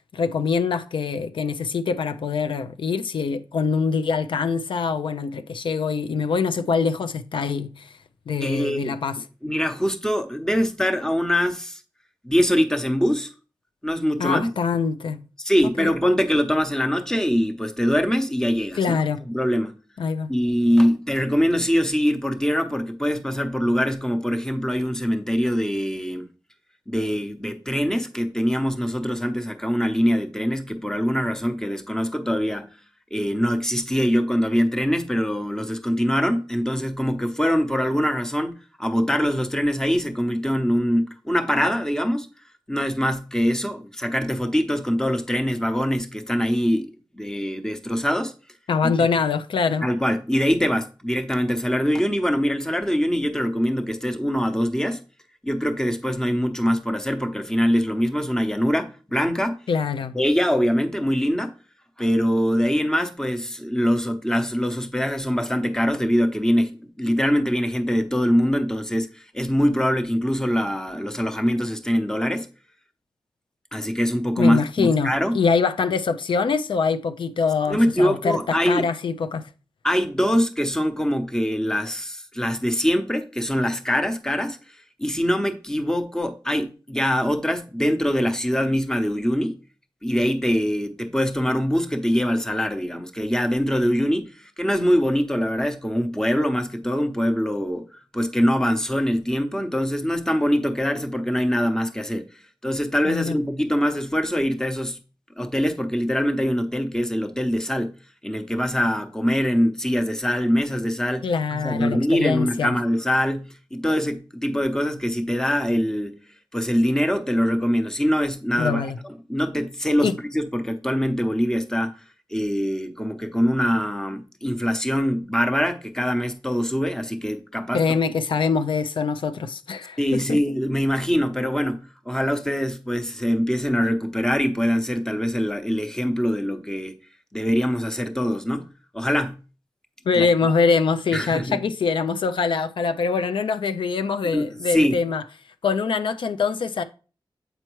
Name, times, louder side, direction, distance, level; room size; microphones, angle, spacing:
voice 1, 0.1-7.9 8.3-9.2 14.2-15.3 15.8-15.9 18.8-19.2 20.0-20.3 48.7-49.9 59.7-60.1 74.4-79.5 103.0-103.4 111.2-112.7 118.6-119.0 120.0-120.1 127.7-130.4 140.1-145.2 145.6-146.8, left 5 dB, 85° left, 0.4 m, -24 dB
voice 2, 8.4-9.0 9.4-11.8 12.2-13.3 13.8-14.5 15.4-19.0 19.2-19.8 20.3-26.3 26.9-32.7 33.1-42.3 42.7-48.3 48.8-48.9 49.8-55.0 55.4-59.6 60.1-61.5 62.0-72.5 73.7-75.4 77.7-78.9 79.8-84.6 85.0-89.6 90.0-102.3 102.6-105.0 105.4-107.9 108.2-116.2 116.5-121.9 122.3-127.8 130.0-137.0 137.3-138.7 138.9-139.3 140.1-140.3 141.1-141.6 144.2-145.0, equal, 5° left, 0.7 m, -23 dB
7.9 x 4.4 x 3.0 m
wide cardioid pair, 85°, 8 cm